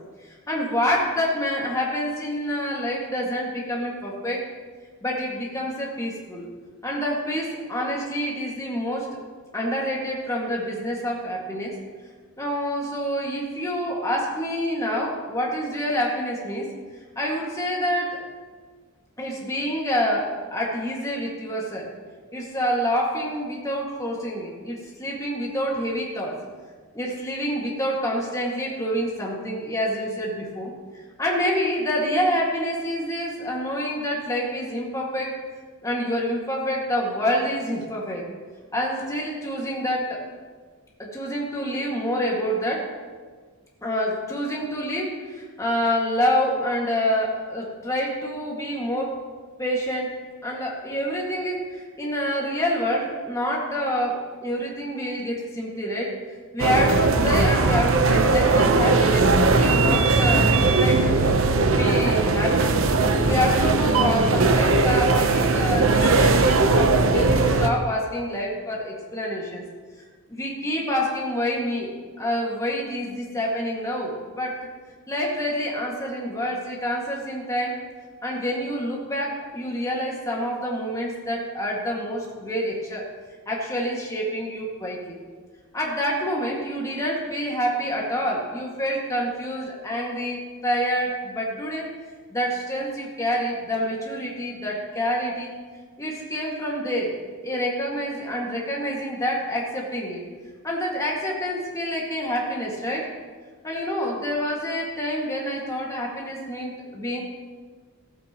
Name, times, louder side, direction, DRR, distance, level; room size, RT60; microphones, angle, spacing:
voice 1, 0.5-4.4 5.0-6.5 6.8-9.1 9.5-11.8 12.4-16.7 17.2-18.2 19.2-21.9 22.3-26.4 26.9-30.7 31.2-35.4 35.8-38.3 38.7-40.2 41.0-42.9 43.8-49.2 49.6-50.1 50.4-56.1 56.5-60.5 60.8-62.7 63.3-69.6 70.3-71.9 72.2-74.6 75.1-77.8 78.2-83.1 83.5-85.2 85.7-91.9 92.3-95.5 96.0-97.1 97.4-100.2 100.6-103.1 103.6-107.2, equal, 15° left, -3 dB, 2.0 m, -27 dB
sound 1, 56.6-67.7, right 3 dB, 70° right, 0.9 m, -19 dB
15.0 x 13.5 x 3.0 m, 1.5 s
head